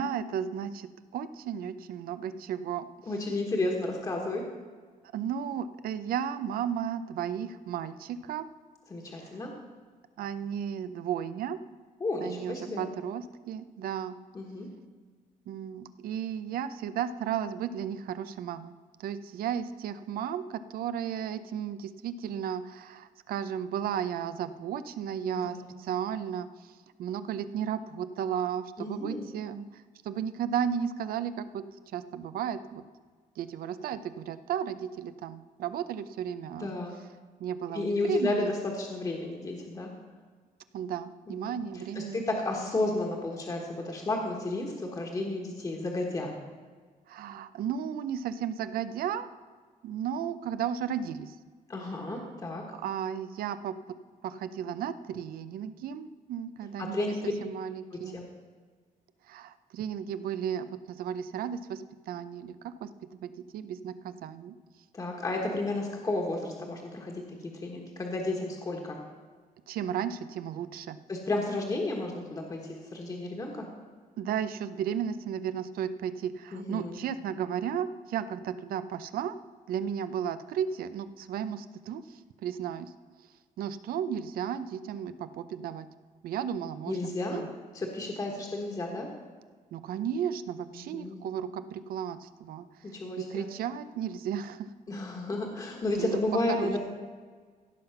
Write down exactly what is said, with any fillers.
Да, это значит очень-очень много чего. Очень интересно, рассказывай. Ну, э, я мама двоих мальчиков. Замечательно. Они двойня, О, они ничего уже себе. подростки, да. Мгм. М, И я всегда старалась быть для них хорошей мамой. То есть я из тех мам, которые этим действительно, скажем, была я озабочена, я Да. специально много лет не работала, чтобы быть, М. э, чтобы никогда они не сказали, как вот часто бывает, вот дети вырастают и говорят, да, родители там работали все время, а Да. не было у И не них уделяли времени. достаточно времени детям, да? Да, Мгм. внимания, То есть ты времени. так осознанно, получается, подошла к материнству, к рождению детей, загодя. Ну, не совсем загодя, но когда уже родились. Ага, так. А я по пот походила на тренинги, м, когда А они были тренинги совсем по какой маленькие. теме? Тренинги были, вот назывались "Радость воспитания" или "Как воспитывать детей без наказаний". Так, а это примерно с какого возраста можно проходить такие тренинги? Когда детям сколько? Чем раньше, тем лучше. То есть прям с рождения можно туда пойти, с рождения ребенка? Да, еще с беременности, наверно, стоит пойти. Ну, Мгм. честно говоря, я когда туда пошла, для меня было открытие, ну, к своему стыду, признаюсь, ну, что нельзя детям и по попе давать. Я думала, можно. Нельзя? Ну все таки считается, что нельзя, да? ну, конечно, вообще М. никакого рукоприкладства. Ничего И себе. кричать нельзя. Но ведь это Ну, бывает, наверно, по-хорошему.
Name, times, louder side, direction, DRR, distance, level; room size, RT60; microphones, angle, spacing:
voice 1, 0.0-2.9 3.3-3.4 5.1-8.5 9.2-9.3 10.2-11.6 12.2-14.2 15.5-18.7 19.0-31.6 31.9-32.8 33.4-36.7 37.4-38.5 40.7-42.2 47.1-49.3 49.8-51.4 51.9-52.3 52.7-53.8 54.2-58.2 59.3-62.9 63.2-64.6 69.7-71.0 74.2-79.3 79.7-82.9 83.6-85.9 86.2-87.5 89.7-92.6 93.2-94.7 95.9-96.2 96.5-96.7, right 8 dB, 90° right, 13 dB, 0.6 m, -34 dB
voice 2, 3.1-4.4 8.9-9.5 12.0-12.9 14.3-14.7 25.4-25.7 28.8-29.3 36.6-36.9 37.7-39.9 41.3-46.3 51.7-52.6 56.8-57.3 58.1-58.2 64.9-69.0 71.1-73.7 76.5-77.0 86.9-87.4 87.7-89.1 90.7-91.2 92.8-93.5 94.9-96.8, left 2 dB, 25° left, 1 dB, 1.4 m, -32 dB
16.0 x 5.8 x 5.8 m, 1.5 s
cardioid pair, 160°, 15 cm